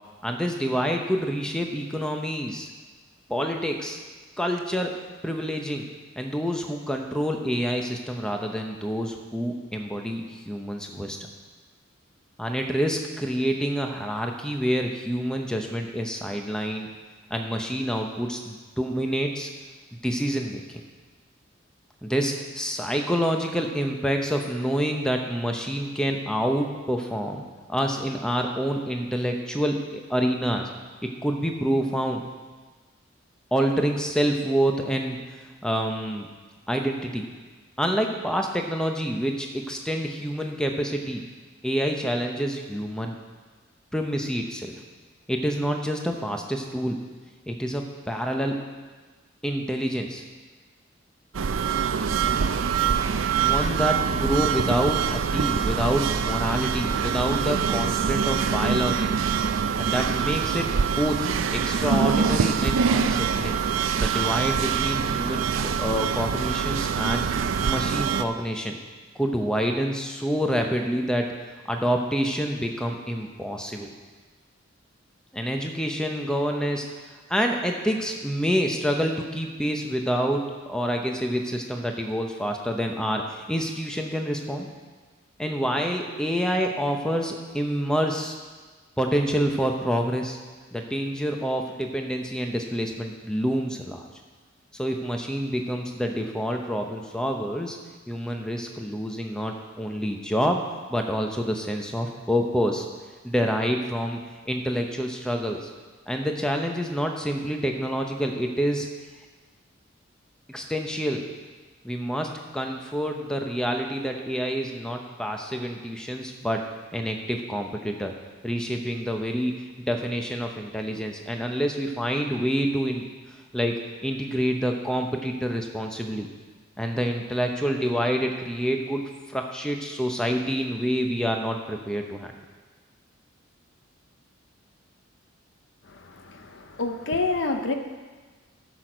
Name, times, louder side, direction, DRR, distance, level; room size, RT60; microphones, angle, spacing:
voice 1, 0.2-2.7 3.3-4.0 4.4-4.9 5.2-5.9 6.2-11.2 12.4-16.9 17.3-19.5 20.0-20.8 22.0-27.4 27.7-30.7 31.0-32.2 33.5-35.2 35.6-36.3 36.7-37.3 37.8-41.2 41.6-43.2 43.9-44.8 45.3-47.0 47.5-48.6 49.4-50.2 53.4-59.1 59.8-61.3 61.5-63.6 64.0-67.3 67.6-68.8 69.1-71.3 71.7-73.9 75.3-76.9 77.3-84.7 85.4-88.4 89.0-90.4 90.7-94.0 94.7-97.8 98.1-100.6 100.9-102.9 103.2-104.2 104.5-105.7 106.1-108.9 110.5-111.2 111.8-116.6 116.9-118.1 118.4-119.6 119.9-123.1 123.5-126.3 126.8-129.0 129.3-132.3, equal, 5° left, 2 dB, 0.8 m, -27 dB
sound 1, 51.3-68.2, right 6 dB, 85° right, 0.4 m, -24 dB
voice 2, 135.9-137.7, left 3 dB, 65° left, 6 dB, 0.7 m, -28 dB
13.0 x 6.2 x 5.1 m, 1.4 s
head